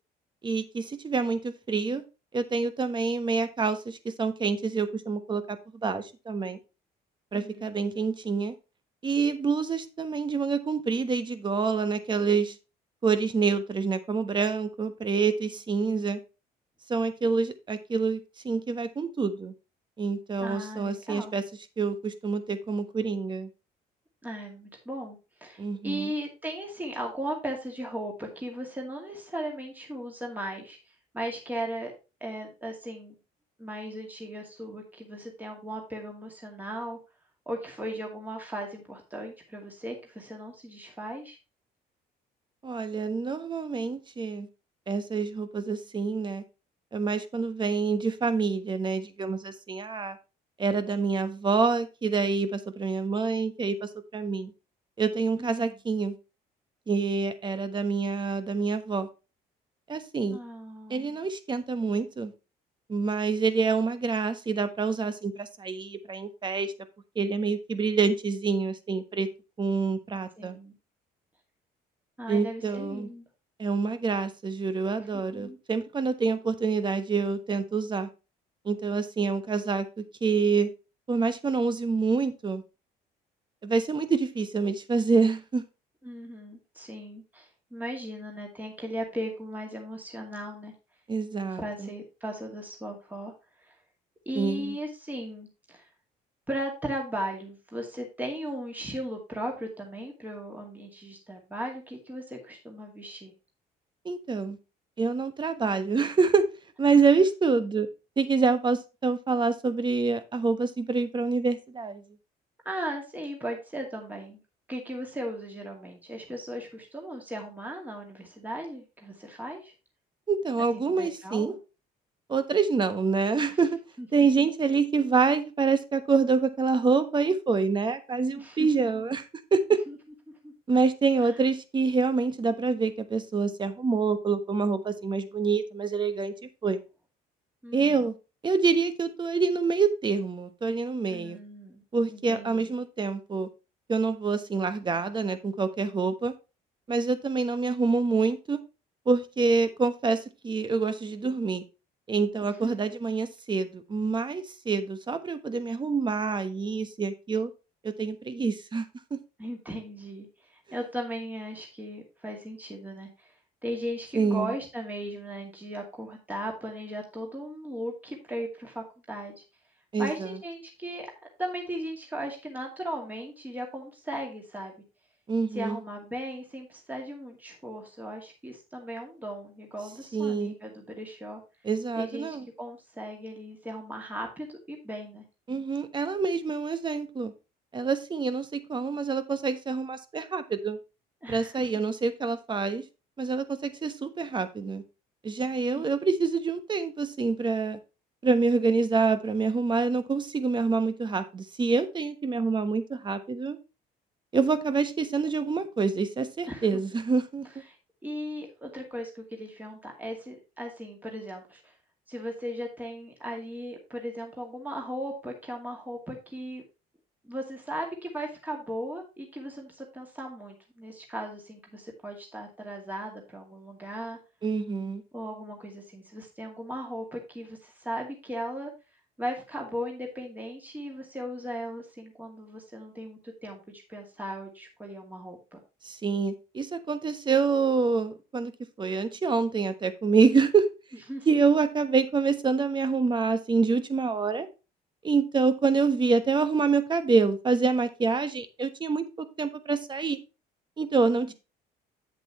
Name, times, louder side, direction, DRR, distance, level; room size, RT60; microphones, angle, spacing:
voice 1, 0.4-2.0 2.3-6.6 7.3-8.5 9.0-12.6 13.0-16.2 16.9-18.2 18.4-19.5 20.0-21.4 21.8-23.5 25.6-26.1 42.6-44.5 44.9-46.4 46.9-50.2 50.6-54.5 55.0-56.1 56.9-59.1 59.9-60.4 60.9-62.3 62.9-66.7 67.1-69.3 69.6-70.6 72.3-73.1 73.6-78.1 78.6-80.7 81.1-82.6 83.6-85.6 91.1-91.9 94.3-94.7 104.0-104.6 105.0-106.4 106.8-107.9 108.2-112.0 120.3-121.5 122.3-123.8 124.1-129.2 129.5-129.8 130.7-136.3 136.6-136.8 137.7-138.1 138.4-141.4 141.9-143.5 143.9-146.3 146.9-148.6 149.1-151.6 152.1-157.5 157.8-158.9 159.1-159.2 164.1-164.5 169.9-170.4 175.3-175.8 180.1-180.5 181.6-182.5 185.5-187.3 187.7-190.8 191.3-192.8 193.2-194.8 195.2-197.8 198.2-203.6 204.3-207.5 224.4-225.0 235.8-238.5 238.8-240.7 241.3-244.5 245.0-249.0 249.4-250.2 250.8-251.3, right 4 dB, 25° right, 11 dB, 1.1 m, -26 dB
voice 2, 7.3-8.0 20.4-21.4 24.2-30.8 31.1-31.9 32.2-33.1 33.6-37.0 37.5-41.4 55.4-55.8 60.3-61.1 70.4-70.7 72.2-73.3 75.3-75.6 86.0-90.7 91.5-93.3 93.6-93.8 94.3-95.9 96.5-103.3 112.6-114.4 114.7-119.7 120.7-121.6 123.5-123.6 124.0-124.1 124.4-124.5 128.4-128.7 129.9-130.0 130.4-130.5 137.6-138.1 141.1-141.8 142.1-142.7 152.6-152.7 159.4-163.3 163.6-169.4 170.0-171.1 171.4-174.8 175.5-181.4 182.0-185.2 191.2-191.7 195.8-195.9 206.5-206.8 208.0-211.7 212.1-216.6 217.2-224.2 225.1-228.7 229.2-235.6 241.1-241.3 251.1-251.3, equal, 10° right, 1 dB, 2.4 m, -37 dB
8.6 x 7.6 x 3.0 m, 0.29 s
cardioid pair, 110°, 17 cm